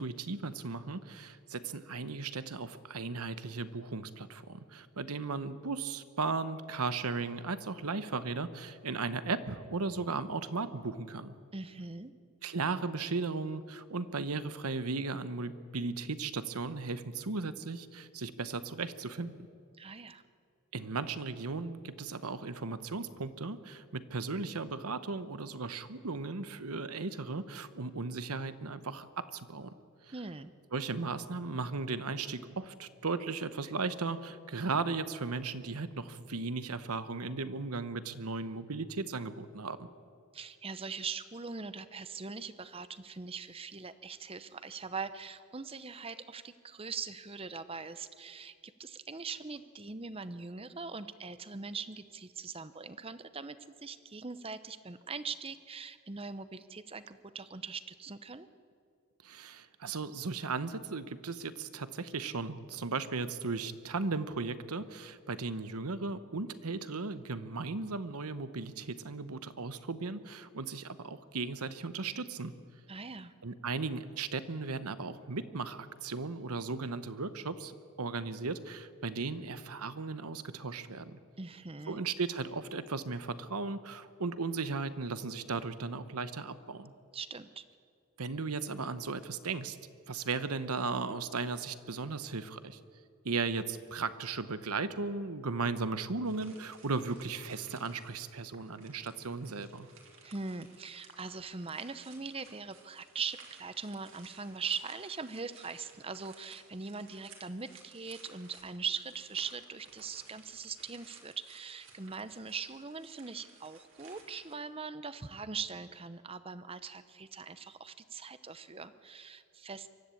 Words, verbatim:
Intuitiver zu machen, setzen einige Städte auf einheitliche Buchungsplattformen, bei denen man Bus, Bahn, Carsharing als auch Leihfahrräder in einer App oder sogar am Automaten buchen kann. Mhm. Klare Beschilderungen und barrierefreie Wege an Mobilitätsstationen helfen zusätzlich, sich besser zurechtzufinden. Ah ja. In manchen Regionen gibt es aber auch Informationspunkte mit persönlicher Beratung oder sogar Schulungen für Ältere, um Unsicherheiten einfach abzubauen. Hm. Solche Maßnahmen machen den Einstieg oft deutlich etwas leichter, gerade jetzt für Menschen, die halt noch wenig Erfahrung in dem Umgang mit neuen Mobilitätsangeboten haben. Ja, solche Schulungen oder persönliche Beratung finde ich für viele echt hilfreicher, weil Unsicherheit oft die größte Hürde dabei ist. Gibt es eigentlich schon Ideen, wie man jüngere und ältere Menschen gezielt zusammenbringen könnte, damit sie sich gegenseitig beim Einstieg in neue Mobilitätsangebote auch unterstützen können? Also solche Ansätze gibt es jetzt tatsächlich schon, zum Beispiel jetzt durch Tandem-Projekte, bei denen Jüngere und Ältere gemeinsam neue Mobilitätsangebote ausprobieren und sich aber auch gegenseitig unterstützen. Ah ja. In einigen Städten werden aber auch Mitmachaktionen oder sogenannte Workshops organisiert, bei denen Erfahrungen ausgetauscht werden. So Mhm. entsteht halt oft etwas mehr Vertrauen und Unsicherheiten lassen sich dadurch dann auch leichter abbauen. Stimmt. Wenn du jetzt aber an so etwas denkst, was wäre denn da aus deiner Sicht besonders hilfreich? Eher jetzt praktische Begleitung, gemeinsame Schulungen oder wirklich feste Ansprechpersonen an den Stationen selber? Hm. Also für meine Familie wäre praktische Begleitung am Anfang wahrscheinlich am hilfreichsten. Also wenn jemand direkt dann mitgeht und einen Schritt für Schritt durch das ganze System führt. Gemeinsame Schulungen finde ich auch gut, weil man da Fragen stellen kann, aber im Alltag fehlt da einfach oft die Zeit dafür. Fest,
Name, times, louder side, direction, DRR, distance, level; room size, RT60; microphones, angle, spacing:
voice 1, 0.0-11.3 12.4-19.3 20.7-29.7 30.7-39.8 59.2-72.5 73.4-77.7 78.0-81.2 81.9-86.9 88.2-89.8 90.1-92.8 93.2-99.9, right 4 dB, 85° right, 13 dB, 1.0 m, -36 dB
voice 2, 11.5-12.1 19.8-20.2 30.1-30.5 40.3-58.5 72.9-73.3 81.4-82.0 87.1-87.6 100.2-119.9, right 5 dB, 25° right, 13 dB, 0.7 m, -41 dB
sound 1, 96.2-114.5, right 4 dB, 60° right, 3.4 m, -58 dB
23.5 x 13.5 x 8.5 m, 2.3 s
head